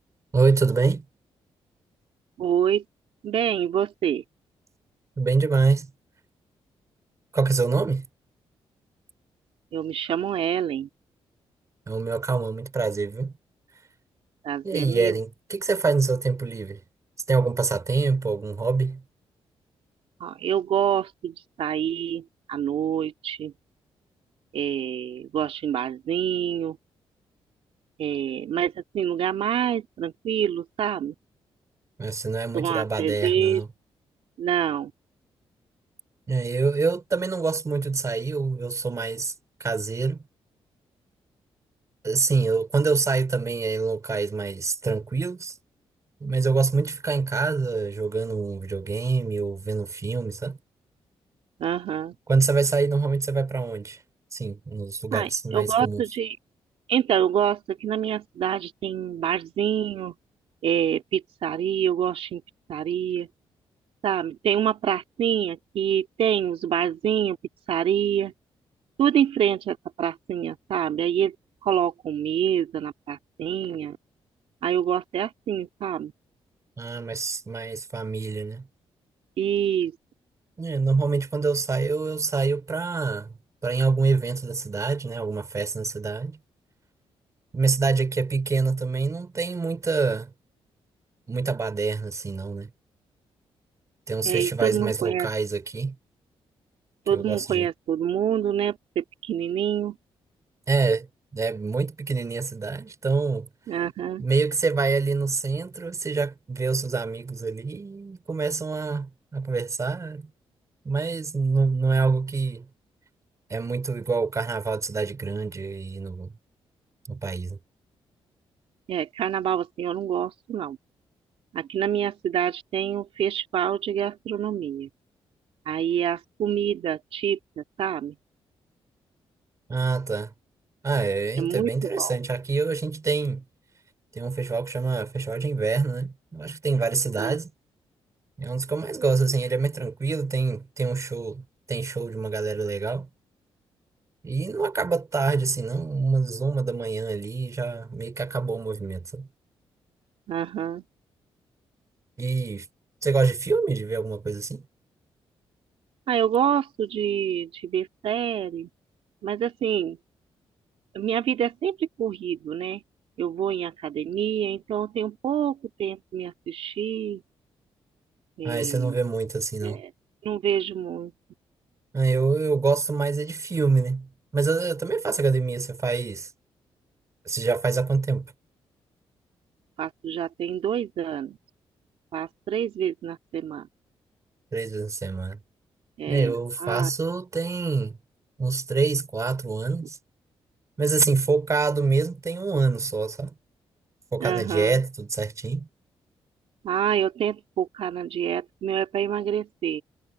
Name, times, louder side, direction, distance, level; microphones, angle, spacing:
voice 1, 0.3-1.0 5.2-5.9 7.3-8.1 11.9-13.3 14.6-16.8 17.3-19.0 32.0-33.7 36.3-39.3 39.6-40.2 42.0-45.6 46.2-50.6 52.3-54.0 54.3-56.0 76.8-78.7 80.6-83.3 83.6-86.4 87.5-90.3 91.3-92.7 94.1-96.0 97.1-97.7 100.7-101.1 101.3-103.5 104.2-110.3 110.9-112.7 113.5-116.3 117.1-117.6 129.7-130.3 130.8-133.4 134.1-137.5 138.4-143.1 144.2-149.3 152.2-152.7 153.0-154.6 168.4-169.8 171.9-176.3 177.3-178.3 184.5-185.4 186.1-188.0 188.4-190.0 190.8-193.3 194.1-195.7, right 4 dB, 30° right, 3.7 m, -26 dB
voice 2, 2.4-2.8 3.2-4.2 9.7-10.9 14.4-15.2 20.2-22.2 22.5-23.5 24.5-26.8 28.0-31.1 32.5-33.6 34.4-34.9 51.6-52.2 55.1-56.4 56.9-60.1 60.6-62.4 62.7-63.3 64.0-67.4 67.7-68.3 69.0-71.3 71.6-74.0 74.6-76.1 79.4-79.9 94.2-95.3 97.1-100.0 103.7-104.2 118.9-120.8 121.5-124.9 125.7-128.1 131.4-131.7 132.0-132.2 137.2-137.4 150.3-150.8 156.1-158.7 159.2-160.0 160.9-162.8 163.2-167.2 168.4-168.9 169.6-169.9 170.2-171.1 179.8-181.4 182.1-183.7 186.0-186.3 186.6-186.9 194.2-194.8 196.6-199.8, right 9 dB, 75° right, 2.9 m, -26 dB
cardioid pair, 110°, 10 cm